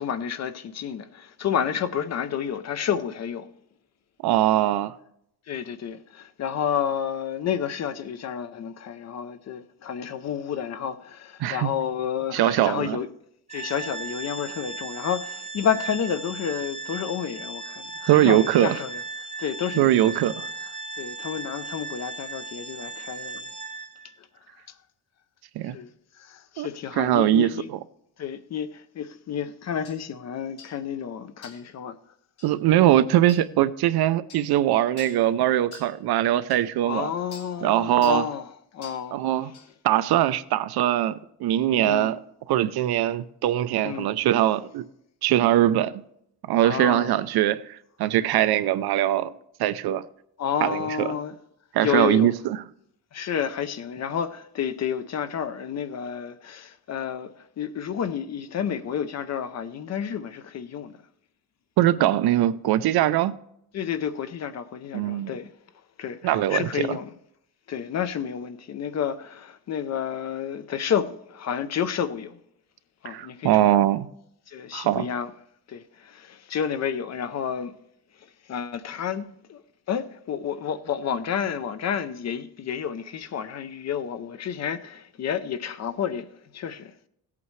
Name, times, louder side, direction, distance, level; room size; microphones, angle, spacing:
voice 1, 0.0-3.5 5.5-13.1 13.5-19.0 19.4-20.1 21.0-23.5 25.7-25.9 26.2-27.7 28.2-31.9 36.8-39.2 41.8-42.1 43.8-44.1 46.6-47.3 50.4-51.3 51.8-52.3 53.1-61.0 63.7-65.5 66.0-67.1 67.7-72.4 73.0-73.8 74.5-75.3 75.7-77.7 78.5-79.6 79.9-86.3 86.5-86.9, left 8 dB, 45° left, 0.6 m, -30 dB
voice 2, 4.2-4.9 11.4-11.7 12.3-13.0 18.1-18.8 19.8-20.5 25.6-25.8 26.6-26.7 27.0-27.8 32.4-37.1 37.6-38.2 39.1-39.5 39.8-42.2 42.5-44.9 45.2-46.0 46.4-49.3 49.6-50.0 50.6-51.1 51.7-52.6 61.8-63.3 64.9-65.3 66.2-66.7 73.0-74.1 74.7-75.1, right 13 dB, 80° right, 0.6 m, -22 dB
Organ, 13.5-24.1, right 3 dB, 20° right, 0.7 m, -37 dB
Sword Hits, 29.9-30.0 30.6-30.8 31.4-31.7 32.4-32.6 33.3-33.5 34.3-34.5 35.0-35.2 35.7-35.9 36.5-36.6 37.3-37.5 38.0-38.3 38.8-39.0 39.5-39.7, left 5 dB, 80° left, 2.2 m, -45 dB
16.5 x 8.4 x 3.2 m
cardioid pair, 160°, 38 cm